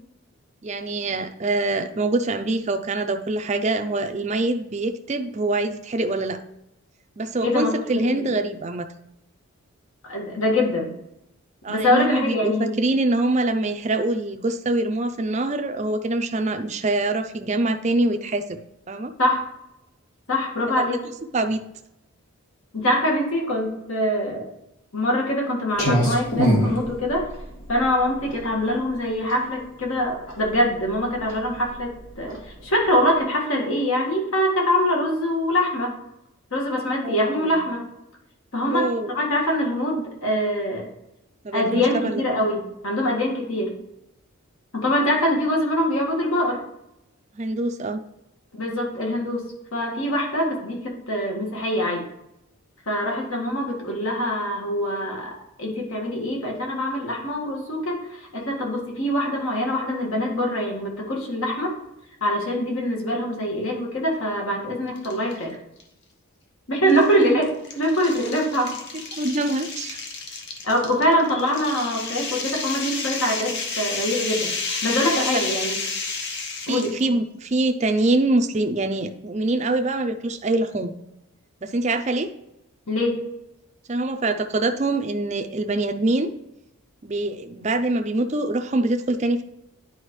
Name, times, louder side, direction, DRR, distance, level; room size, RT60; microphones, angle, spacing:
voice 1, 0.6-6.4 7.2-8.9 11.6-19.1 20.8-20.9 21.3-21.6 37.0-37.6 38.7-39.1 41.4-42.2 47.4-48.0 66.8-67.0 69.1-70.0 75.3-75.4 76.7-80.9 81.6-82.3 83.9-86.3 87.0-89.4, right 2 dB, 30° right, 6 dB, 0.4 m, -24 dB
voice 2, 7.4-7.7 8.0-8.2 10.1-10.9 11.7-12.8 19.2-19.4 20.3-21.1 22.7-24.5 24.9-27.3 27.7-36.0 36.5-37.8 38.5-40.9 41.5-43.7 44.7-46.6 48.5-52.1 52.9-55.3 55.6-61.8 62.2-65.6 66.7-68.8 70.6-75.8 76.7-76.9 82.9-83.3, equal, 70° left, -1 dB, 1.8 m, -24 dB
Clock, 25.7-33.2, equal, 85° left, 2.1 m, -27 dB
sound 1, 65.0-65.4 65.8-65.9 66.9-77.0, left 4 dB, 50° left, 0.9 m, -31 dB
9.8 x 4.8 x 3.1 m, 0.85 s
head